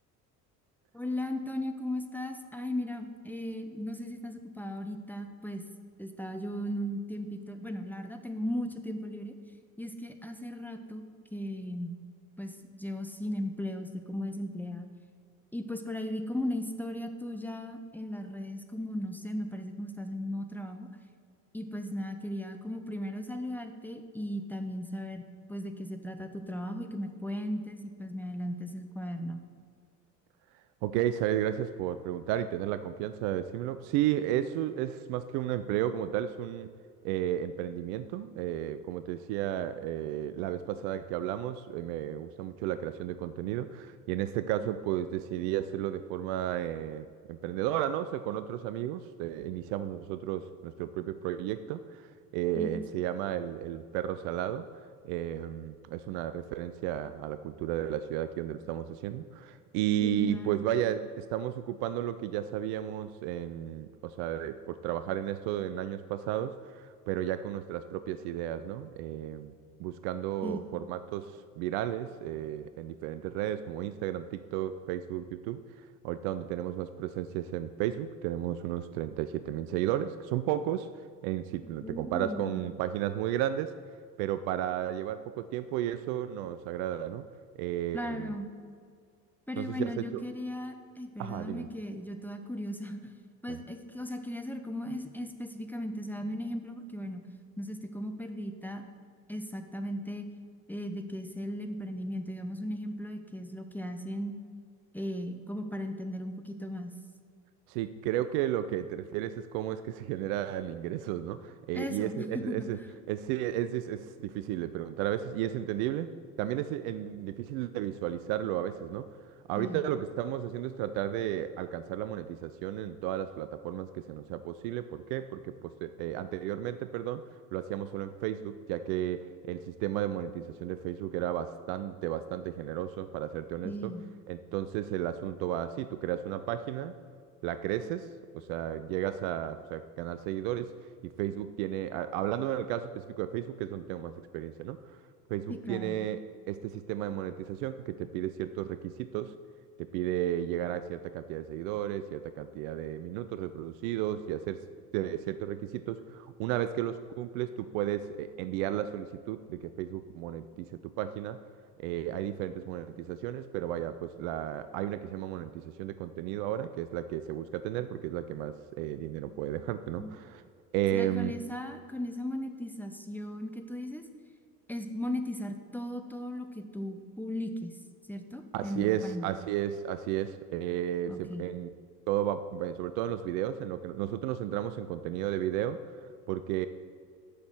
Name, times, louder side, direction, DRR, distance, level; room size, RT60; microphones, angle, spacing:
voice 1, 0.9-5.6 6.0-9.4 9.8-11.0 11.3-12.0 12.4-14.9 15.5-20.9 21.5-29.4 52.6-52.8 60.0-60.6 70.4-70.6 81.8-82.6 87.9-88.5 89.5-93.1 93.4-97.2 97.6-98.8 99.3-100.3 100.7-104.3 104.9-106.9 111.7-112.7 119.6-119.8 133.6-134.0 145.5-146.0 170.0-170.1 170.9-174.0 174.7-177.8 178.1-179.3 181.1-181.4, left 1 dB, 5° left, 5 dB, 0.6 m, -37 dB
voice 2, 30.8-36.7 37.0-54.6 55.0-69.5 69.8-75.6 76.0-80.9 81.2-83.7 84.2-87.3 87.6-88.3 89.6-90.2 91.2-91.7 93.5-93.6 107.7-112.8 113.1-116.1 116.4-119.1 119.5-127.2 127.5-133.9 134.3-136.9 137.4-138.1 138.3-140.7 141.0-145.0 145.3-146.2 146.5-149.4 149.8-154.6 154.9-161.4 161.8-170.4 170.7-171.3 178.5-181.7 182.1-186.7, right 12 dB, 50° right, 12 dB, 0.4 m, -33 dB
7.5 x 6.1 x 6.6 m, 2.1 s
figure-of-eight pair, 60°, 49 cm